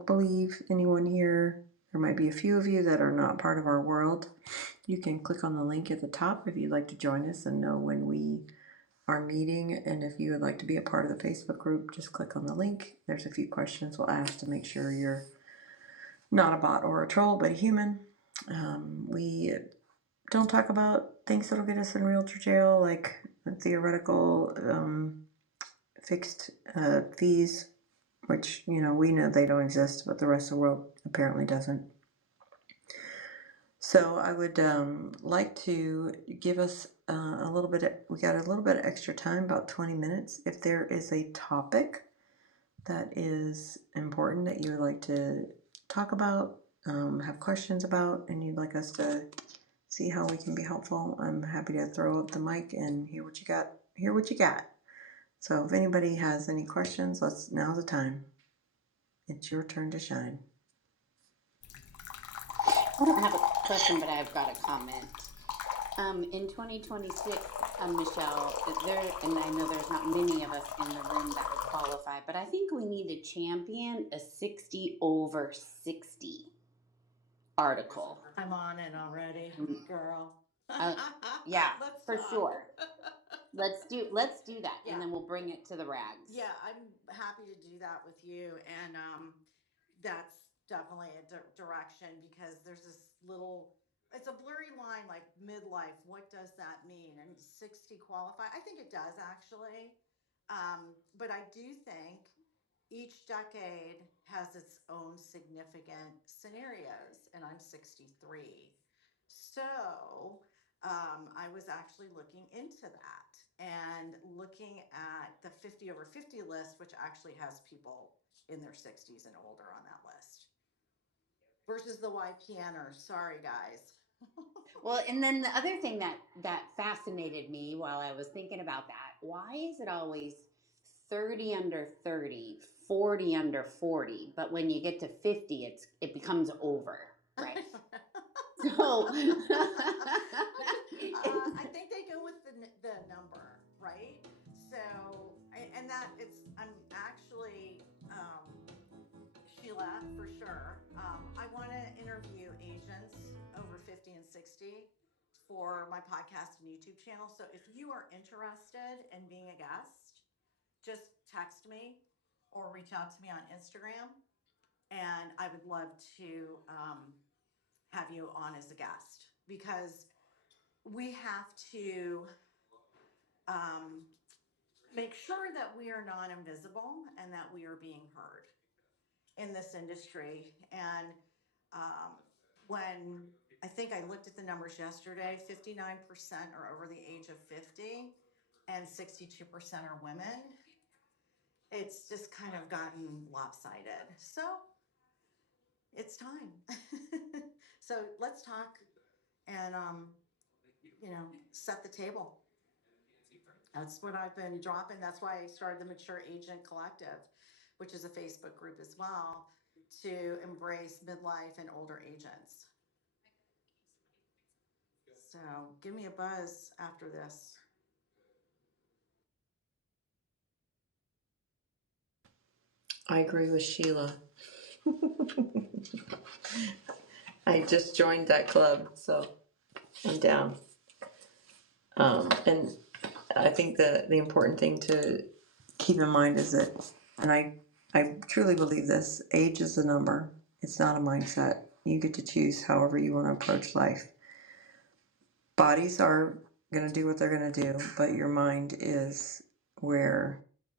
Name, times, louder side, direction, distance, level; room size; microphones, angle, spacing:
voice 1, 0.0-1.5 1.9-8.4 9.1-15.2 15.5-15.6 15.9-18.0 18.4-19.6 20.3-23.2 23.5-25.1 25.6-25.7 26.0-27.6 28.3-30.8 31.1-31.8 32.9-33.4 33.8-41.9 42.9-45.5 45.9-46.5 46.8-49.2 49.9-53.7 54.0-54.6 54.9-55.1 55.4-58.2 59.3-60.4 63.7-63.9 223.1-229.3 229.9-230.6 231.0-231.1 232.0-232.7 233.0-235.2 235.8-236.9 237.2-237.5 237.9-240.3 240.6-241.6 241.9-244.5 245.6-246.4 246.7-249.4 249.8-250.4, right 4 dB, 60° right, 0.6 m, -29 dB
sound 1, 61.6-71.9, left 8 dB, 90° left, 0.4 m, -35 dB
voice 2, 62.6-65.6 66.0-67.4 67.8-76.4 77.6-78.2 79.6-79.8 80.8-80.9 81.5-81.7 82.1-82.6 83.5-86.2 124.8-130.3 131.1-132.6 132.9-135.7 136.0-137.1 137.4-137.5 138.6-141.6, right 1 dB, 15° right, 0.5 m, -35 dB
voice 3, 78.2-80.3 80.7-82.4 82.8-83.4 84.8-85.1 86.3-89.4 90.0-90.3 90.7-93.7 94.1-99.9 100.5-102.2 102.9-108.7 109.3-110.4 110.8-118.1 118.5-120.5 121.7-124.8 137.4-138.7 139.3-139.8 140.2-144.2 144.6-146.3 146.6-147.8 148.1-148.6 149.5-154.9 155.5-159.9 160.8-162.0 162.5-164.2 164.9-167.2 167.9-170.3 170.8-172.4 172.7-173.1 173.5-174.1 174.8-178.4 179.4-181.2 181.7-182.3 182.6-188.1 188.7-190.7 191.7-194.6 195.9-198.9 199.5-200.2 200.8-202.3 203.1-209.5 209.9-212.7 215.1-217.6 218.2-218.3, left 4 dB, 50° left, 0.6 m, -45 dB
sound 2, 143.0-153.9, right 2 dB, 85° right, 1.2 m, -54 dB
7.1 x 2.6 x 5.0 m
head